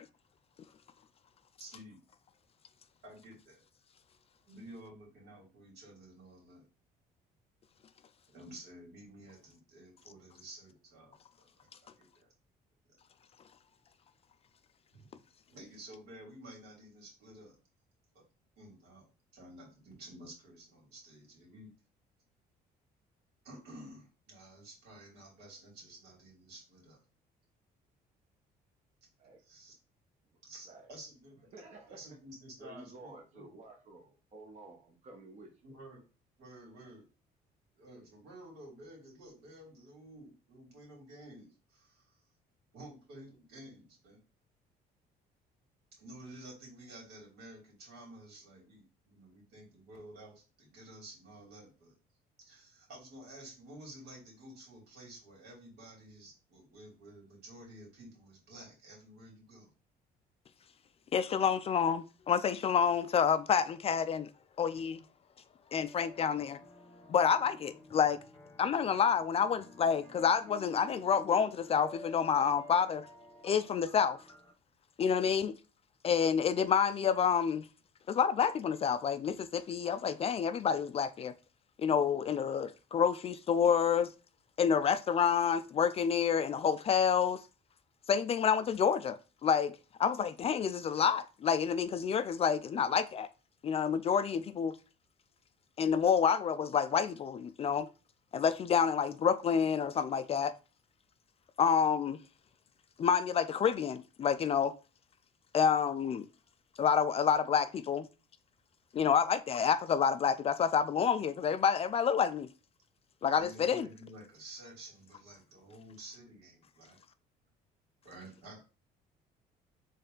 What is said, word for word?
See, I get that. We all looking out for each other and all that. You know what I'm saying? Meet me at the airport at a certain time. I get that. Make it so bad, we might not even split up. But, mm, I'm trying not to do too much cursing on the stage. Yeah, we, nah, it's probably in our best interest not even to split up. That's a good one. That's a business that is going to watch on. Hold on, I'm coming with you. Word, word, word. Uh, for real though, man. Cause look, man, don't, don't play them games. Won't play them games, man. You know what it is? I think we got that American trauma. It's like we, you know, we think the world out to get us and all that. But I was gonna ask you, what was it like to go to a place where everybody is, where, where the majority of people is black everywhere you go? Yeah, shalom, shalom. I want to say shalom to uh, Platinum Cat and Oye and Frank down there. But I like it. Like, I'm not gonna lie. When I was like, because I wasn't, I didn't grow up growing to the South, even though my um, father is from the South. You know what I mean? And it reminded me of um, there's a lot of black people in the South, like Mississippi. I was like, dang, everybody was black there. You know, in the grocery stores, in the restaurants, working there, in the hotels. Same thing when I went to Georgia. Like, I was like, dang, is this a lot? Like, you know what I mean? Because New York is like, it's not like that. You know, the majority of people in the mall where I grew up was like white people, you know, unless you down in like Brooklyn or something like that. Um, remind me of like the Caribbean, like, you know, um, a lot of a lot of black people. You know, I like that. Africa, a lot of black people. That's why I, said I belong here, because everybody everybody look like me. Like, I just fit in. Like a section, but like the whole city ain't black, right? I,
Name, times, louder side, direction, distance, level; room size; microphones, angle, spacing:
voice 1, 1.6-2.0 3.0-3.6 4.5-6.6 8.3-12.3 14.9-15.1 15.5-17.6 18.1-18.2 18.6-21.7 23.4-27.0 29.4-29.7 30.4-31.5 31.9-33.5 35.6-36.1 36.4-37.0 37.7-42.2 42.7-44.2 46.0-52.0 52.4-59.7 113.4-117.0 118.0-118.6, right 1 dB, 75° right, 2.7 m, -52 dB
voice 2, 31.5-32.1 32.6-35.5, right 2 dB, 40° right, 1.0 m, -52 dB
voice 3, 61.1-64.3 64.6-65.0 65.7-66.6 67.1-68.2 68.6-73.1 73.4-74.2 75.0-75.5 76.0-77.7 78.1-81.3 81.8-84.1 84.6-87.4 88.1-93.3 93.6-94.7 95.8-97.9 98.3-100.5 101.6-102.2 103.0-104.8 105.5-106.3 106.8-108.1 108.9-112.5 113.2-113.9, left 7 dB, 35° left, 0.3 m, -28 dB
sound 1, 65.8-74.5, left 2 dB, 10° left, 1.1 m, -52 dB
4.2 x 3.3 x 3.8 m
cardioid pair, 110°, 17 cm